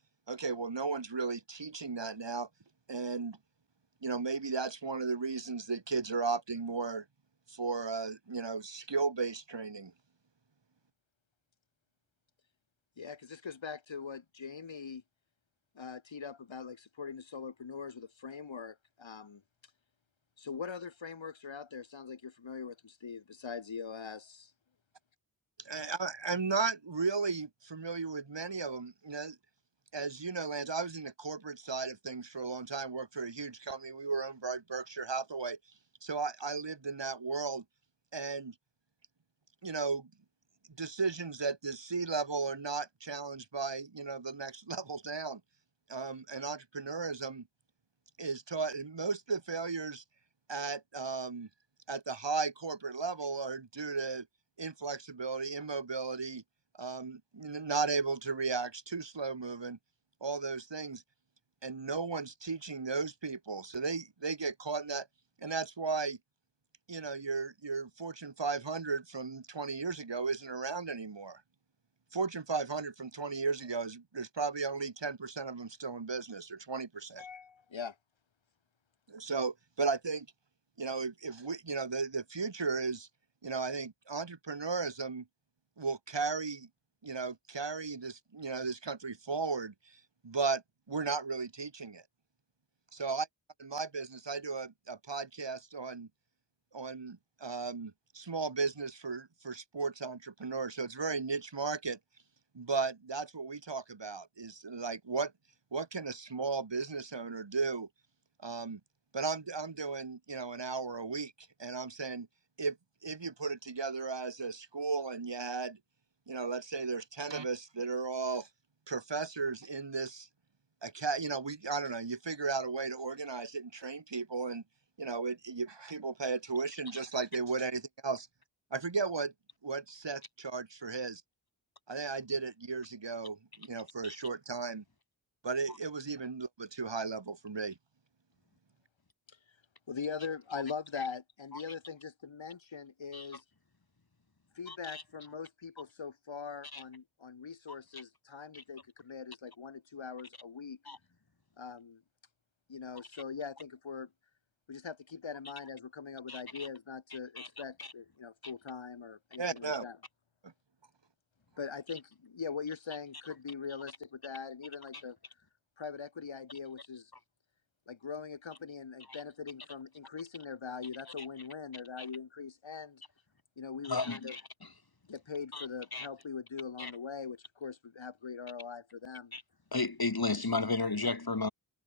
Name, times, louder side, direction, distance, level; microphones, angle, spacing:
voice 1, 0.3-2.5 2.9-3.4 4.0-7.0 7.5-9.9 25.6-29.4 29.9-35.6 36.0-37.6 38.1-38.5 39.6-40.1 40.8-45.4 45.9-47.4 48.2-50.0 50.5-51.5 51.9-54.3 54.6-56.4 56.8-59.8 60.2-61.0 61.6-65.1 65.4-66.2 66.9-71.4 72.1-77.2 79.1-80.3 80.8-83.1 83.4-85.2 85.8-86.7 87.0-90.6 90.9-92.0 92.9-93.3 93.6-96.1 96.7-102.0 102.5-105.3 105.7-107.9 108.4-108.8 109.1-111.3 111.6-112.3 112.6-112.8 113.0-115.8 116.3-118.5 118.9-120.3 120.8-124.6 125.0-128.3 128.7-129.3 129.6-131.2 131.9-134.8 135.4-137.8 159.4-159.8 160.4-160.5, right 4 dB, 70° right, 3.2 m, -35 dB
voice 2, 13.0-15.0 15.8-19.4 20.4-24.5 77.2-78.0 139.3-139.4 139.9-143.4 144.6-150.8 151.6-152.0 152.7-154.1 154.7-160.0 161.6-165.2 165.8-167.1 167.9-173.0 173.6-174.4 175.1-179.4, left 6 dB, 80° left, 1.9 m, -42 dB
voice 3, 144.7-145.0 146.7-146.8 148.5-148.6 150.9-151.0 156.3-156.7 157.4-157.5 157.8-157.9 169.1-169.2 171.2-171.3 172.0-172.1 173.9-174.7 175.5-175.7 175.9-176.1 176.8-176.9 179.3-179.4 179.7-181.5, left 3 dB, 55° left, 4.8 m, -34 dB
cardioid pair, 40°, 45 cm